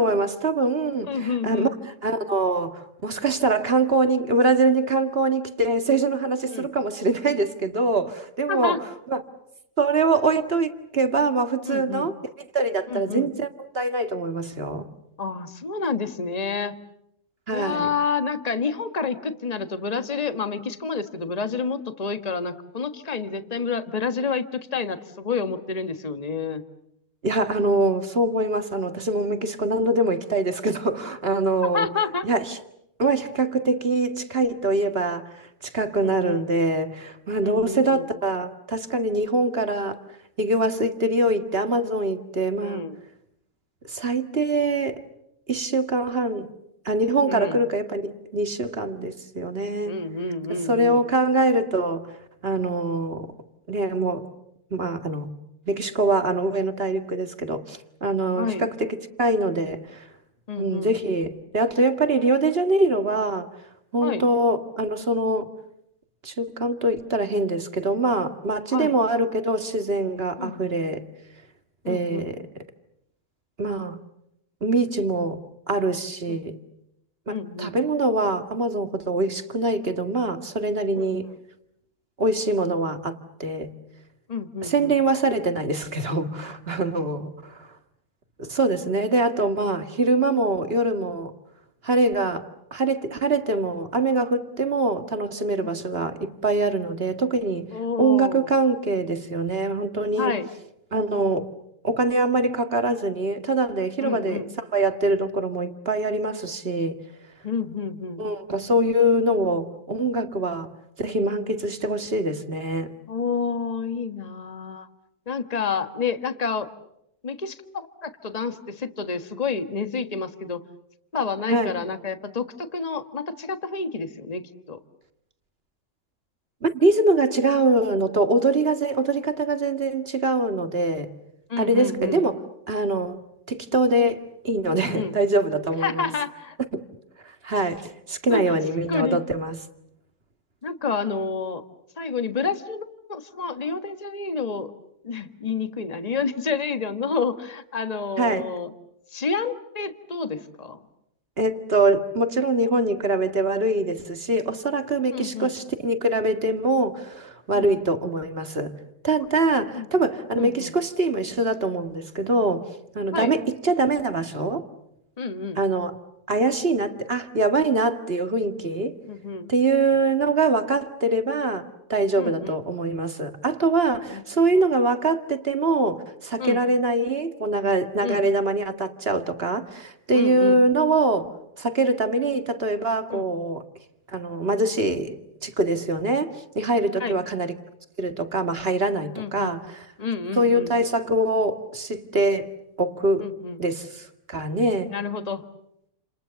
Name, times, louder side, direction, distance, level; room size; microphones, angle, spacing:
voice 1, 0.0-1.7 2.0-8.8 9.1-9.2 9.8-12.1 12.5-14.9 17.5-17.9 27.2-31.9 32.2-32.6 33.0-40.0 40.4-42.9 43.8-45.0 45.5-46.5 46.9-50.0 50.7-52.1 52.4-53.3 53.7-54.3 54.7-55.3 55.7-60.1 60.6-63.5 63.9-65.5 66.2-71.1 71.9-72.5 73.6-74.0 74.6-75.4 75.7-76.6 77.3-81.3 82.2-83.7 84.6-87.7 88.4-91.3 91.8-97.7 98.0-100.3 100.9-101.5 101.8-104.5 104.7-107.0 108.2-110.7 111.0-112.9 121.5-121.8 126.6-131.1 131.6-132.4 132.7-136.1 136.7-136.8 137.4-139.6 148.2-148.5 151.4-158.7 159.0-162.7 162.9-164.7 165.6-166.0 166.3-169.0 169.5-181.3 181.6-183.6 184.1-187.6 188.0-189.7 190.4-192.5 192.8-193.3 193.6-194.9, right 2 dB, 40° right, 2.1 m, -23 dB
voice 2, 1.1-1.7 6.5-6.7 8.5-8.8 11.6-12.1 12.9-13.3 15.2-16.8 17.5-26.6 31.6-32.3 36.0-36.4 37.4-38.1 42.6-43.0 47.3-47.6 49.8-51.0 58.4-58.7 60.5-61.0 64.0-64.2 68.7-68.9 70.4-70.6 71.8-72.3 76.3-76.4 77.3-77.7 80.9-81.1 84.3-85.0 95.6-95.8 97.7-98.5 100.1-100.5 104.0-104.5 107.4-108.2 113.1-114.9 115.3-116.7 117.2-120.6 121.1-124.8 131.5-132.2 134.9-135.2 135.8-136.6 138.3-138.4 138.9-139.2 140.6-141.6 142.0-144.7 145.0-148.7 149.1-150.8 155.1-155.5 157.5-157.9 159.7-159.9 160.4-160.7 163.1-163.3 165.2-165.6 169.1-169.5 172.2-172.5 174.1-174.2 176.4-176.6 178.0-178.2 180.1-180.6 183.1-183.3 187.0-187.2 189.1-189.6 190.0-190.7 193.2-193.6 194.9-195.4, left 5 dB, 25° left, 1.5 m, -29 dB
30.0 x 28.5 x 7.0 m
omnidirectional pair, 1.6 m